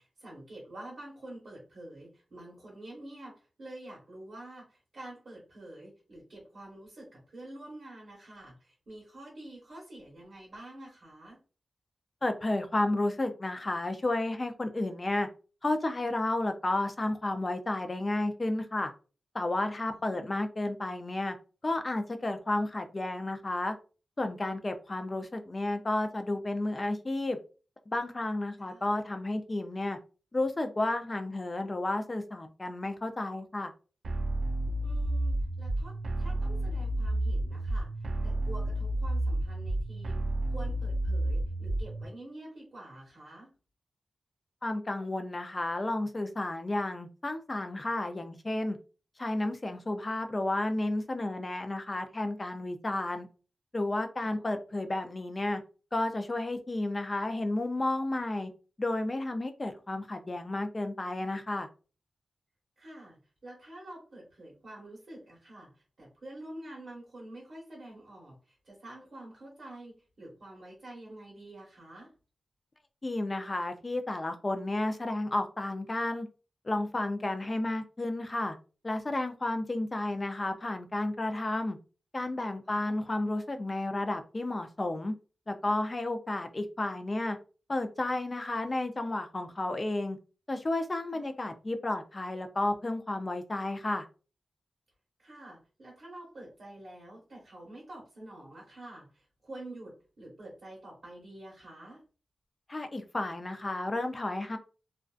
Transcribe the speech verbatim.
สังเกตว่าบางคนเปิดเผยบางคนเงียบๆเลยอยากรู้ว่าการเปิดเผยหรือเก็บความรู้สึกกับเพื่อนร่วมงานนะคะมีข้อดีข้อเสียยังไงบ้างอะคะเปิดเผยความรู้สึกนะคะช่วยให้คนอื่นเนี่ยเข้าใจเราแล้วก็สร้างความไว้ใจได้ง่ายขึ้นค่ะแต่ว่าถ้าเปิดมากเกินไปเนี่ยก็อาจจะเกิดความขัดแย้งนะคะส่วนการเก็บความรู้สึกเนี่ยก็จะดูเป็นมืออาชีพบางครั้งนะคะก็ทำให้ทีมเนี่ยรู้สึกว่าห่างเหินหรือว่าสื่อสารกันไม่เข้าใจค่ะ อืมแล้วถ้าถ้าต้องแสดงความเห็นนะคะแต่กลัวกระทบความสัมพันธ์ในทีมควรเปิดเผยหรือเก็บไว้เงียบๆดีกว่าอะคะความกังวลนะคะลองสื่อสารอย่างสร้างสรรค์ค่ะอย่างเช่นใช้น้ำเสียงสุภาพหรือว่าเน้นเสนอแนะนะคะแทนการวิจารณ์หรือว่าการเปิดเผยแบบนี้เนี่ยก็จะช่วยให้ทีมนะคะเห็นมุมมองใหม่โดยไม่ทำให้เกิดความขัดแย้งมากเกินไปนะคะ ค่ะแล้วถ้าเราเปิดเผยความรู้สึกอะค่ะแต่เพื่อนร่วมงานบางคนไม่ค่อยแสดงออกจะสร้างความเข้าใจหรือความไว้ใจยังไงดีอะคะทีมนะคะที่แต่ละคนเนี่ยแสดงออกต่างกันลองฟังกันให้มากขึ้นค่ะและแสดงความจริงใจนะคะผ่านการกระทำการแบ่งปันความรู้สึกในระดับที่เหมาะสมแล้วก็ให้โอกาสอีกฝ่ายเนี่ยเปิดใจนะคะในจังหวะของเขาเองจะช่วยสร้างบรรยากาศที่ปลอดภัยแล้วก็เพิ่มความไว้ใจค่ะ ค่ะแล้วถ้าเราเปิดใจแล้วแต่เขาไม่ตอบสนองอะค่ะควรหยุดหรือเปิดใจต่อไปดีอะคะถ้าอีกฝ่ายนะคะเริ่มถอยห่าง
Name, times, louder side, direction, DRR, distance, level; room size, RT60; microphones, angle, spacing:
voice 1, 0.0-11.4 19.9-20.3 28.6-28.8 34.8-43.5 54.2-54.5 62.8-72.1 82.6-82.9 91.1-91.2 95.2-102.0, right 1 dB, 55° right, -4 dB, 1.0 m, -48 dB
voice 2, 12.2-15.3 15.6-18.9 19.3-21.4 21.6-23.7 24.2-27.4 27.9-30.0 30.3-33.7 44.6-48.8 49.2-53.3 53.7-55.6 55.9-58.5 58.8-61.7 73.0-76.3 76.7-78.6 78.8-81.8 82.1-85.1 85.5-87.4 87.7-90.2 90.5-94.1 102.7-104.6, left 2 dB, 30° left, 7 dB, 0.3 m, -32 dB
sound 1, 34.0-42.0, right 1 dB, 85° right, 0.4 m, -31 dB
2.4 x 2.2 x 2.3 m, 0.35 s
wide cardioid pair, 140°, 0 cm